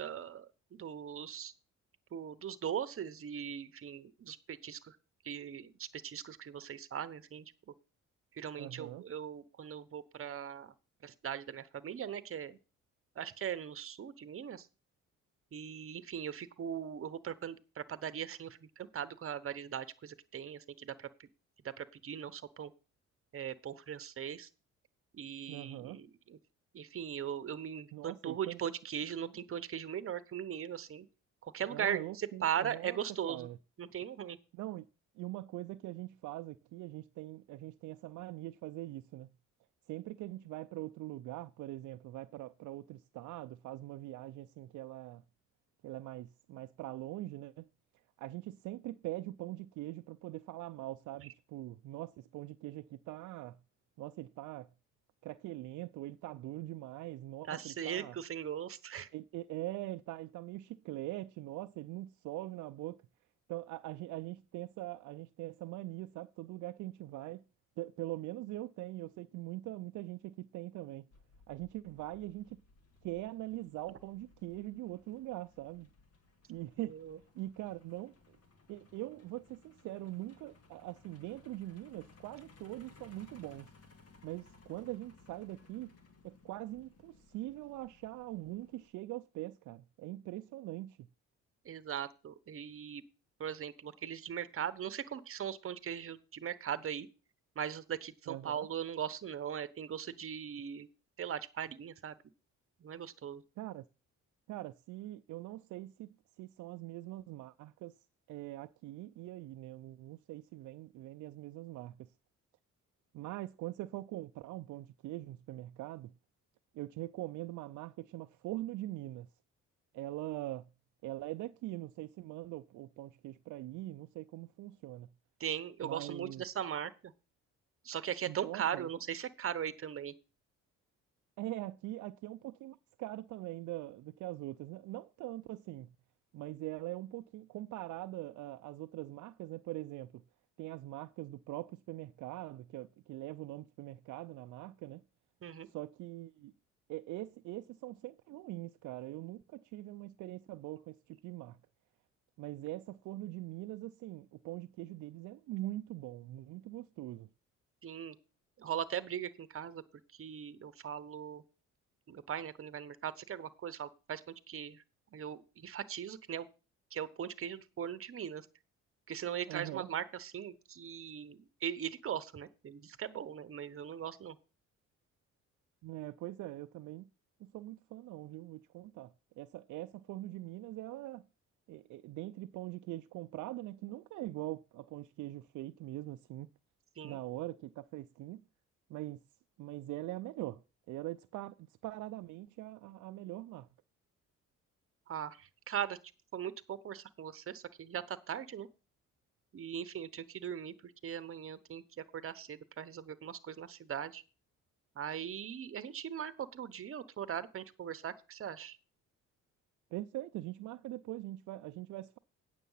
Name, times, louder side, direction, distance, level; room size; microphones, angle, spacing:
voice 1, 0.0-1.5 2.1-5.0 5.2-7.5 8.3-10.7 11.0-12.6 13.2-14.7 15.5-21.3 21.8-22.7 23.3-24.5 25.1-26.4 26.7-31.1 31.4-33.5 33.8-34.4 57.4-59.1 76.8-77.2 91.6-93.0 93.4-97.1 97.6-100.9 101.2-102.2 102.8-103.4 125.4-127.1 127.8-130.1 145.4-145.7 157.8-158.2 158.6-159.8 160.1-161.4 162.1-164.8 165.1-166.5 166.9-168.5 169.1-174.4 187.0-187.2 195.1-196.0 196.3-198.7 199.5-204.2 205.0-208.8, right 9 dB, 45° right, 1.0 m, -39 dB
voice 2, 8.6-9.0 25.5-26.0 27.9-28.6 29.2-29.3 31.7-33.0 33.3-33.6 34.5-34.9 35.2-39.3 39.9-45.2 45.8-47.7 48.2-53.6 54.0-54.7 55.2-58.2 59.1-63.0 63.5-67.4 67.8-71.1 71.5-72.6 73.0-75.9 76.5-76.9 77.3-78.4 78.7-83.7 84.2-85.9 86.2-91.1 98.3-98.7 103.6-103.8 104.5-106.1 106.4-108.0 108.3-112.1 113.1-116.1 116.7-119.3 119.9-120.7 121.0-125.1 125.8-126.4 128.3-128.9 131.4-135.9 136.3-140.2 140.6-145.0 145.7-146.5 146.9-151.6 152.4-157.3 169.5-169.9 175.8-177.1 177.4-181.2 181.7-186.5 187.0-188.4 188.9-189.2 189.6-190.6 190.9-193.7 209.9-212.2, right 16 dB, 75° right, 0.5 m, -42 dB
Truck, 71.1-88.9, left 4 dB, 55° left, 2.0 m, -62 dB
9.2 x 6.8 x 5.5 m
cardioid pair, 90°, 30 cm